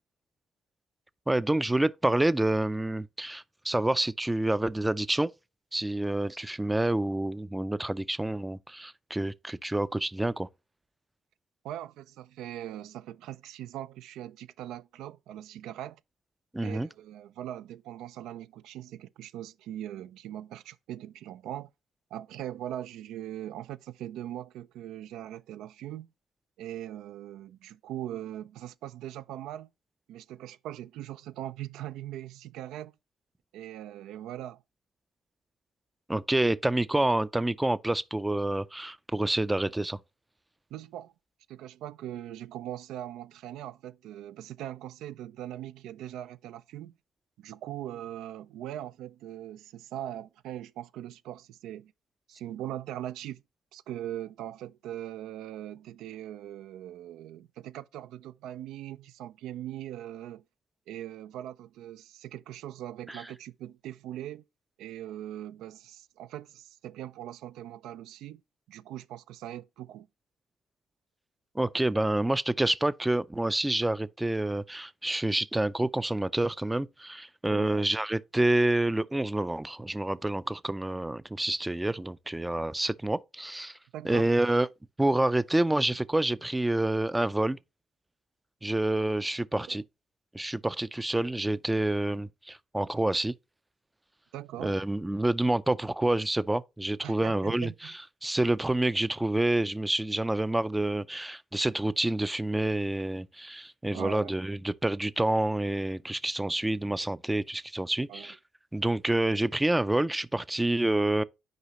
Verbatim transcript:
Ouais, donc je voulais te parler de euh, savoir si tu avais des addictions, si euh, tu fumais ou, ou une autre addiction que, que tu as au quotidien, quoi. Ouais, en fait, ça fait, euh, ça fait presque six ans que je suis addict à la clope, à la cigarette. Et Mhm. euh, voilà, la dépendance à la nicotine, c'est quelque chose qui, euh, qui m'a perturbé depuis longtemps. Après, voilà, je, je- en fait, ça fait deux mois que, que j'ai arrêté la fume. Et euh, du coup, euh, ça se passe déjà pas mal. Mais je te cache pas, j'ai toujours cette envie d'allumer une cigarette. Et, euh, et voilà. Ok, t'as mis quoi, en- t'as mis quoi en place pour, euh, pour essayer d'arrêter ça? Le sport. Je te cache pas que j'ai commencé à m'entraîner en fait. Euh, bah, c'était un conseil de- d'un ami qui a déjà arrêté la fume. Du coup, euh, ouais, en fait, euh, c'est ça. Après, je pense que le sport, c'est c'est c'est une bonne alternative parce que t'as en fait euh, t'es des euh, t'as des capteurs de dopamine qui sont bien mis euh, et euh, voilà, toi, te- c'est quelque chose avec laquelle tu peux te défouler et euh, bah, c'est- en fait, c'est bien pour la santé mentale aussi. Du coup, je pense que ça aide beaucoup. Ok, ben moi je te cache pas que moi aussi j'ai arrêté, euh, je- j'étais un gros consommateur quand même. Euh, Ouais. j'ai arrêté le onze novembre. Je me rappelle encore comme, euh, comme si c'était hier, donc il y a sept mois. Et D'accord. euh, pour arrêter, moi j'ai fait quoi? J'ai pris euh, un vol. Je, je suis Ok. parti. Je suis parti tout seul. J'ai été euh, en Croatie. D'accord. Euh, me demande pas pourquoi, je sais pas. J'ai trouvé un vol. C'est le premier que j'ai trouvé. Je me suis dit, j'en avais marre de, de cette routine de fumer et, et voilà, Ouais. de, de perdre du temps et tout ce qui s'ensuit, de ma santé et tout ce qui s'ensuit. Ouais. Donc euh, j'ai pris un vol. Je suis parti. Euh,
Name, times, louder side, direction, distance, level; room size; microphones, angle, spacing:
voice 1, 1.3-5.3 5.7-10.5 16.5-16.9 36.1-40.0 63.1-63.2 71.6-83.8 84.0-84.7 85.0-87.6 88.6-89.8 90.3-93.3 94.6-97.9 98.2-108.4 108.7-111.2, right 1 dB, 10° right, 0.3 m, -28 dB
voice 2, 11.6-16.0 16.6-21.7 22.1-26.1 26.6-29.7 30.1-32.9 33.5-34.6 40.7-41.1 41.5-47.0 47.4-51.9 52.3-53.4 53.7-60.4 60.9-64.4 64.8-68.4 68.7-70.1 77.5-77.8 83.9-84.3 89.5-89.8 94.3-94.8 97.0-97.9 103.9-104.3 108.1-108.4, right 12 dB, 90° right, 0.3 m, -40 dB
6.6 x 4.9 x 3.0 m
cardioid pair, 90°, 0 cm